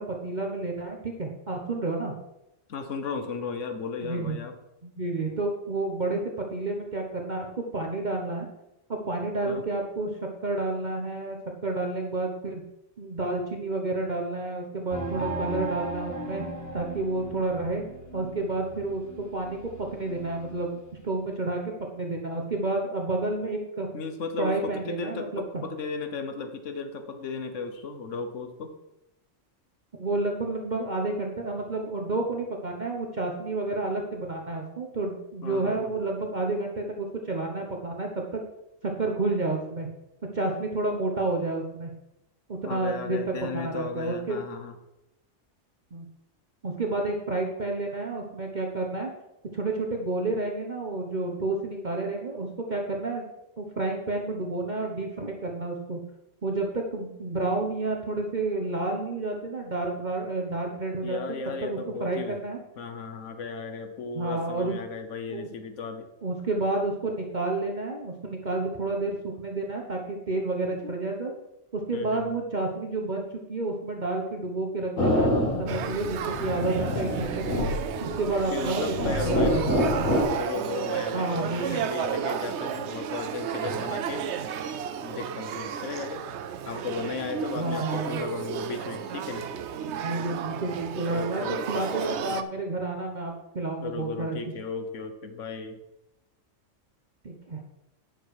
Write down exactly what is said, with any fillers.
पतीला में लेना है, ठीक है। आप सुन रहे हो ना? हाँ सुन रहा हूँ सुन रहा हूँ यार, बोलो यार जी भाई आप। जी जी, तो वो बड़े से पतीले में क्या करना है, आपको पानी डालना है। और पानी डाल हाँ के आपको शक्कर डालना है। शक्कर डालने के बाद फिर दालचीनी वगैरह डालना है, उसके बाद थोड़ा कलर डालना है उसमें, ताकि वो थोड़ा रहे। और उसके बाद फिर उसको पानी को पकने देना है, मतलब स्टोव पे चढ़ा के पकने देना है। उसके बाद अब बगल में एक मीन्स मतलब फ्राई उसको पैन कितनी लेना देर है, तक पक, मतलब पक दे देने का है, मतलब कितनी देर तक पक दे देने का है उसको, डो को उसको। वो लगभग लगभग आधे घंटे का, मतलब वो डो को नहीं पकाना है, वो चाशनी वगैरह अलग से बनाना है उसको। तो हाँ जो है हाँ। वो लगभग आधे घंटे तक उसको चलाना है, पकाना है, तब तक शक्कर घुल जाए उसमें, तो चाशनी थोड़ा मोटा हो जाए उसमें। आ उतना गया आ गया, देर तक ध्यान में पकाना तो आ रहता है गया, उसके। हाँ हाँ हाँ। उसके बाद एक फ्राइंग पैन लेना है, उसमें क्या करना है, तो छोटे छोटे गोले रहेंगे ना, वो जो डो से निकाले रहेंगे, उसको क्या करना है, तो फ्राइंग पैन में डुबोना है और डीप फ्राई करना है उसको। वो जब तक ब्राउन या थोड़े से लाल नहीं हो जाते ना, डार्क डार्क रेड हो यार जाते हैं, यार तब ये तक तो उसको बहुत फ्राई ही, करना है। हाँ हाँ हाँ, आ गया आ गया, पूरा हाँ समझ और में उस, आ गया भाई, ये रेसिपी तो अभी। उसके बाद उसको निकाल लेना है, उसको निकाल के थोड़ा देर सूखने देना है, ताकि तेल वगैरह झड़ जाए। तो उसके हम्म बाद हम्म। वो चाशनी जो बन चुकी है उसमें डाल के डुबो के रख देना है कुछ समय के लिए, जैसे कि आधा घंटा एक घंटे के लिए। उसके बाद आप खाओ, बिल्कुल इतना भाई, अब टेस्टी होगा। बिल्कुल मैं अभी हाँ हाँ जी। प्रिपेयर करता हूँ, मतलब एकदम क्लियर बना के देखता हूँ चलेगा क्या। आपको नहीं आए तो बाद में हाँ आपको हाँ फोन हाँ। लगाऊंगा बीच में, ठीक है। हाँ जी बिल्कुल बिल्कुल, और मैं तो खिलाते रहूँगा, आप मेरे घर आना, मैं आपको खिलाऊंगा करो बहुत करो, सारी ठीक है, चीज़ें। Okay okay, bye. ठीक है।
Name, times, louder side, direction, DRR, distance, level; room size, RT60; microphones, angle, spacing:
voice 1, 0.0-2.1 4.0-4.4 4.8-8.5 8.9-10.1 10.4-11.4 11.6-12.6 13.0-16.4 16.7-17.8 18.1-19.6 19.9-20.7 21.0-23.9 24.4-25.6 29.9-38.4 39.0-39.9 40.3-41.9 42.5-44.4 45.9-46.1 46.6-49.1 49.5-53.3 53.6-56.0 56.4-61.2 61.6-62.6 64.1-64.7 65.3-65.5 66.2-71.3 71.7-77.7 78.0-80.3 81.1-81.8 87.6-88.2 89.8-94.4 97.2-97.6, right 2 dB, 40° right, 1 dB, 1.1 m, -30 dB
voice 2, 2.7-4.6 9.4-9.6 23.9-28.8 35.4-35.9 42.6-44.7 61.0-62.4 62.8-66.1 71.9-72.4 78.5-79.6 80.3-84.3 85.0-86.2 86.6-89.5 91.1-91.9 93.8-95.8, left 4 dB, 70° left, 7 dB, 1.4 m, -35 dB
sound 1, 14.9-21.2, right 2 dB, 15° left, 1.8 m, -38 dB
sound 2, 75.0-80.2, left 1 dB, 90° left, 2.7 m, -27 dB
Male speech man speaking / Child speech kid speaking / Conversation, 75.7-92.4, right 8 dB, 65° right, 0.9 m, -33 dB
10.0 x 6.5 x 4.8 m, 0.90 s
omnidirectional pair, 1.3 m